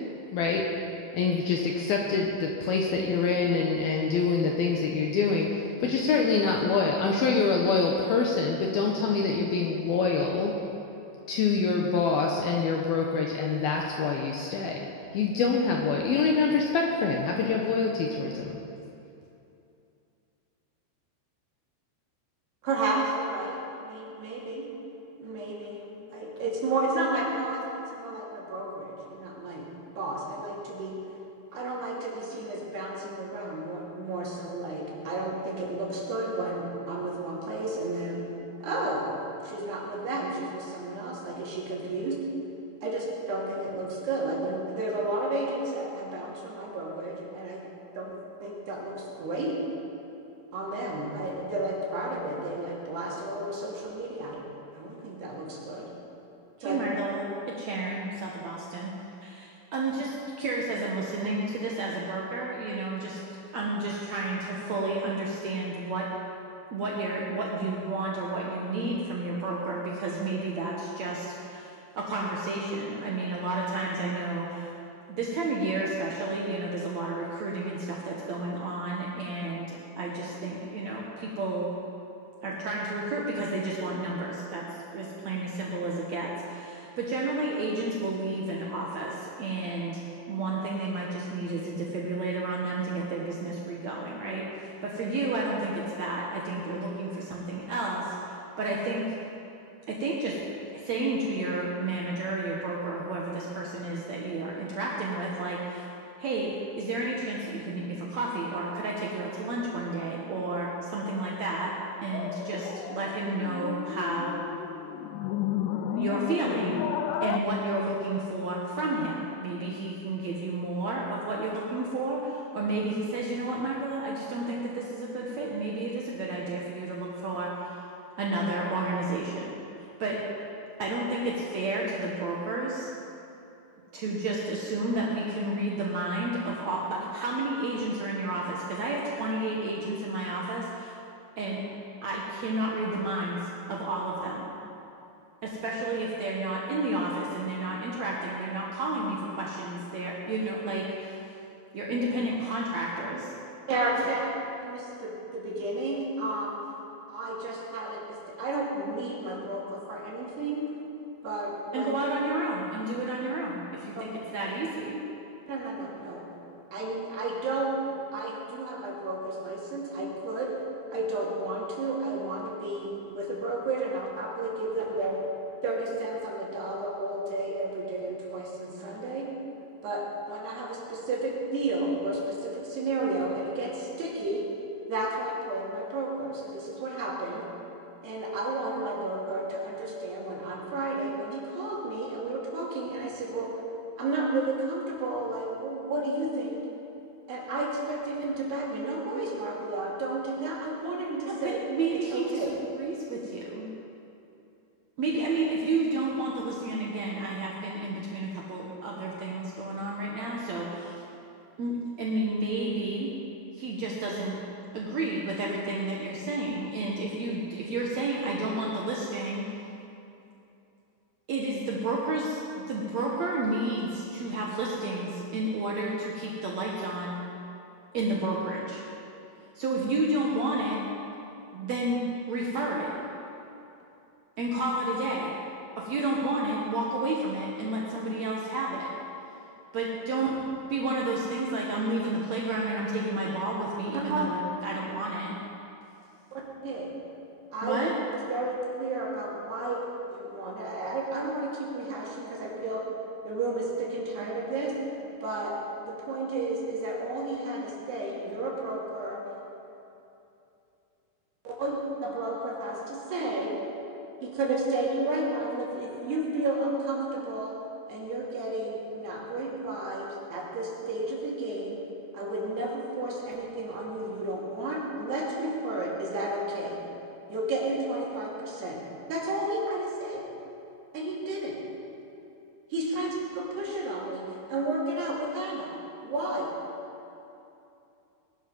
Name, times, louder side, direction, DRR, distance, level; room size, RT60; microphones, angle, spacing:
voice 1, 0.3-0.7 1.1-10.6 11.3-18.5, left 4 dB, 70° left, 0 dB, 2.4 m, -26 dB
voice 2, 22.6-24.7 25.2-25.8 26.1-29.7 30.0-31.0 31.5-38.2 38.6-42.2 42.8-47.6 47.9-48.1 48.4-49.6 50.5-54.4 54.7-55.9 56.6-56.8 153.7-154.3 154.6-156.6 157.1-160.7 161.2-162.0 163.9-164.0 165.5-166.3 166.7-170.5 170.9-175.2 175.6-179.3 179.8-180.0 180.3-184.4 184.9-187.5 188.0-193.5 194.0-196.6 197.3-201.6 202.1-202.5 243.9-244.3 246.3-246.9 247.5-247.8 248.1-252.8 253.3-254.7 255.2-255.6 255.9-259.2 261.6-263.5 264.2-267.5 267.9-271.8 272.1-276.8 277.3-278.8 279.1-280.2 280.9-281.6 282.7-285.7 286.0-286.5, right 2 dB, 65° right, -4 dB, 4.6 m, -32 dB
voice 3, 56.6-58.9 59.2-63.2 63.5-66.1 66.7-71.7 72.0-74.7 75.1-81.7 82.4-90.0 90.3-99.1 99.9-100.4 100.7-105.8 106.2-111.7 112.0-114.4 115.9-116.9 117.2-127.9 128.2-129.5 129.8-130.2 130.8-132.9 133.9-140.9 141.4-141.6 142.0-144.5 145.4-151.2 151.7-153.3 161.7-165.0 201.3-203.7 205.0-211.0 211.6-213.1 213.5-214.4 214.7-219.7 221.3-227.2 227.9-228.8 229.5-230.8 231.5-232.9 234.4-235.3 235.8-238.9 239.7-240.4 240.7-245.4 247.6-247.9, right 2 dB, 80° right, -3 dB, 1.5 m, -31 dB
sound 1, 112.1-117.4, left 12 dB, 90° left, 2.4 m, -32 dB
21.5 x 12.0 x 5.4 m, 2.8 s
omnidirectional pair, 5.4 m